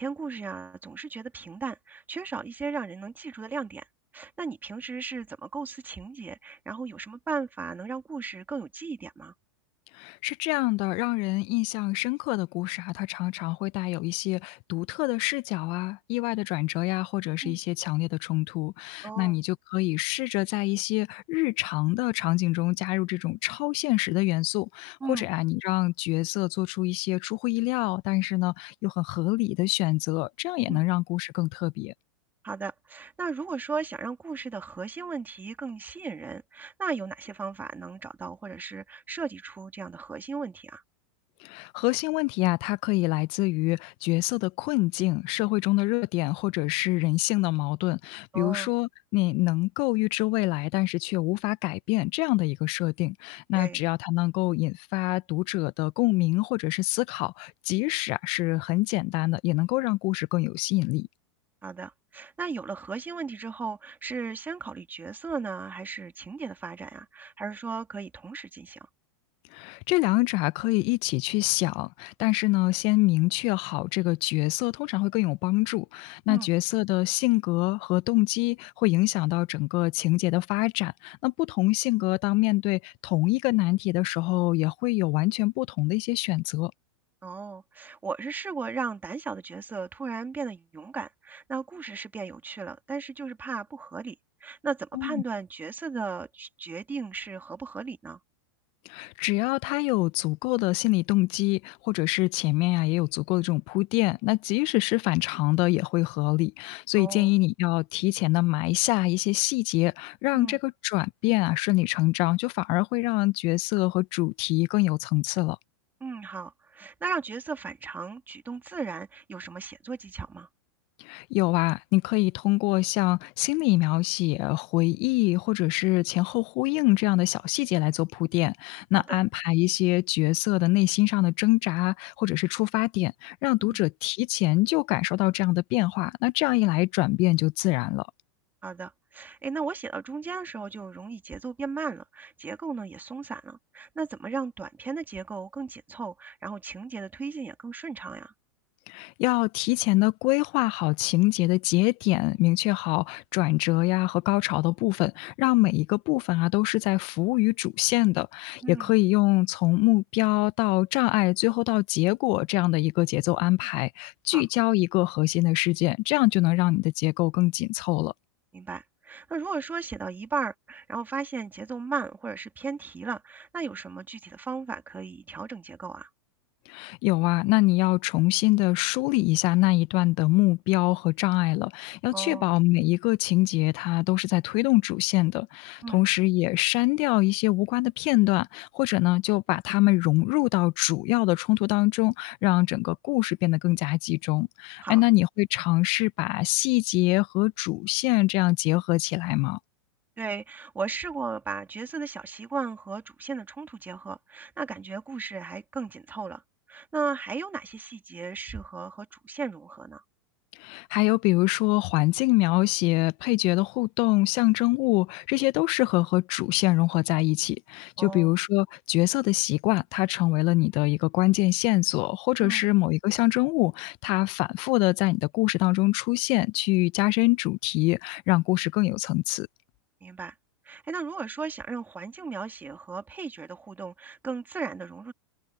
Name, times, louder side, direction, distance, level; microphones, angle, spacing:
voice 1, 0.0-3.9 4.1-9.3 17.4-17.6 19.0-19.4 25.0-25.3 30.7-30.8 32.4-40.8 48.3-48.7 53.5-53.8 61.6-68.9 76.3-76.5 87.2-94.2 94.4-98.2 107.0-107.3 110.3-110.6 116.0-120.5 128.9-129.2 133.6-133.8 138.6-148.3 158.6-158.9 164.3-164.4 168.5-176.1 182.1-182.5 185.8-186.0 194.8-195.0 200.2-206.4 206.7-210.0 218.0-218.3 222.4-222.7 230.0-230.3 230.6-235.1, right 5 dB, 15° right, 2.6 m, -36 dB
voice 2, 10.0-31.9 41.4-61.1 69.5-86.7 94.9-95.2 98.9-115.6 121.0-138.1 148.9-168.1 176.7-199.6 210.6-229.5, left 22 dB, 40° left, 0.7 m, -25 dB
supercardioid pair, 140°, 14 cm